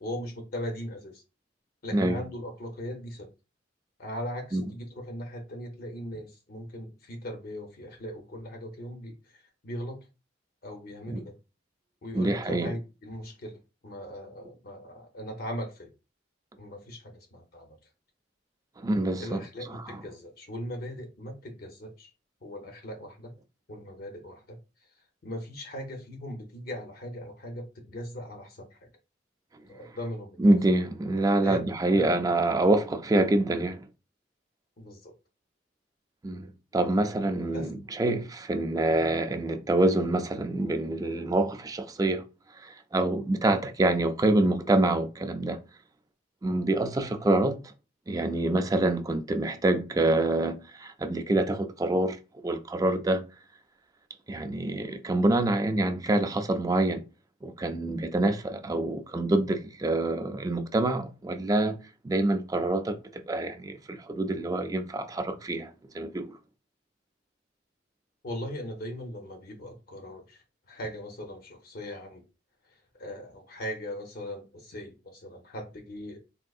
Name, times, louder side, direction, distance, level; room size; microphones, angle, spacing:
voice 1, 0.0-1.2 1.8-3.3 4.0-10.1 10.6-11.3 12.0-15.9 16.6-17.8 19.2-22.1 22.4-23.3 23.7-24.6 25.2-28.9 29.6-30.4 31.4-31.6 31.9-32.1 32.6-32.7 34.8-35.1 37.5-37.7 68.2-72.3 72.6-76.2, equal, 55° left, 0.6 m, -39 dB
voice 2, 12.1-12.7 18.8-19.4 19.7-19.8 30.4-33.9 36.2-42.2 42.6-45.6 46.4-47.6 48.1-53.2 54.3-57.0 57.4-61.8 62.0-66.3, right 2 dB, 20° right, 0.3 m, -26 dB
3.6 x 2.6 x 2.3 m
head